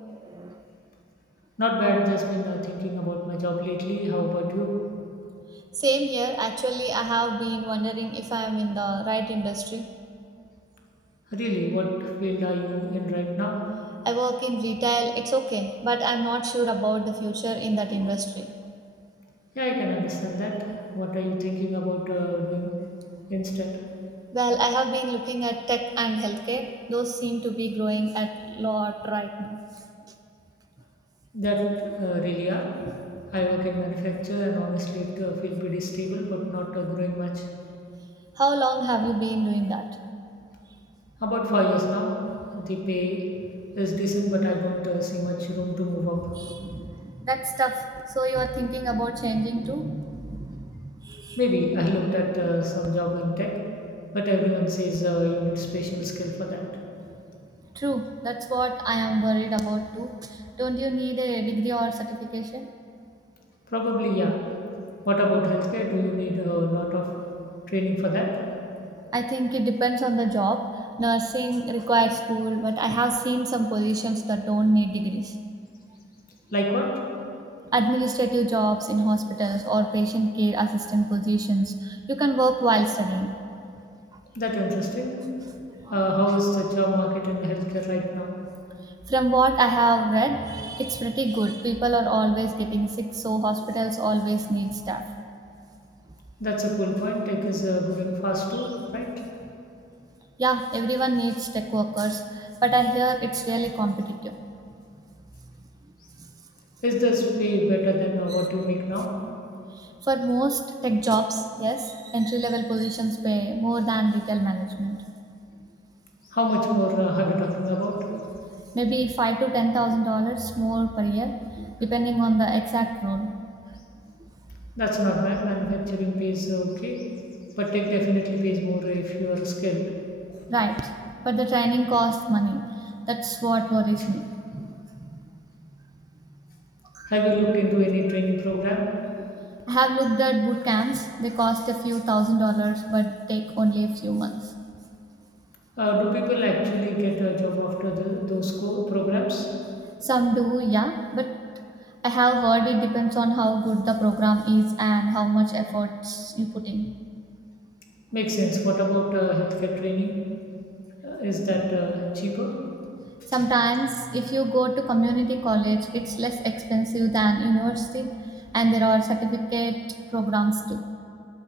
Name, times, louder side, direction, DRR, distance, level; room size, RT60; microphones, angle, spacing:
voice 1, 0.2-0.6 5.8-9.8 14.1-18.5 24.3-29.6 38.4-39.8 46.4-47.9 48.1-51.4 57.8-62.7 69.1-70.6 71.0-75.3 77.7-83.3 85.9-86.0 89.1-95.0 98.6-98.7 100.4-104.3 108.4-108.5 109.8-115.0 118.7-123.3 130.5-130.9 131.2-132.6 133.1-134.2 134.5-135.2 137.0-137.1 138.1-138.2 139.7-144.3 150.0-151.3 152.0-156.9 163.3-168.1 168.5-169.8 170.1-170.8, right 2 dB, 20° right, 8 dB, 0.4 m, -25 dB
voice 2, 1.6-4.7 11.3-13.6 19.5-20.5 20.9-22.7 23.3-23.7 31.3-32.6 33.3-37.4 41.2-42.1 42.5-43.2 43.8-46.2 51.4-53.5 54.1-56.6 63.7-64.4 65.0-67.1 67.7-68.3 76.5-76.9 84.3-85.2 85.9-88.3 96.4-99.1 106.8-109.1 116.3-117.9 124.8-127.0 127.6-129.9 137.1-138.9 145.8-149.5 158.1-160.1 161.0-162.5, equal, 50° left, 1 dB, 1.6 m, -25 dB
12.5 x 8.5 x 6.3 m, 2.5 s
head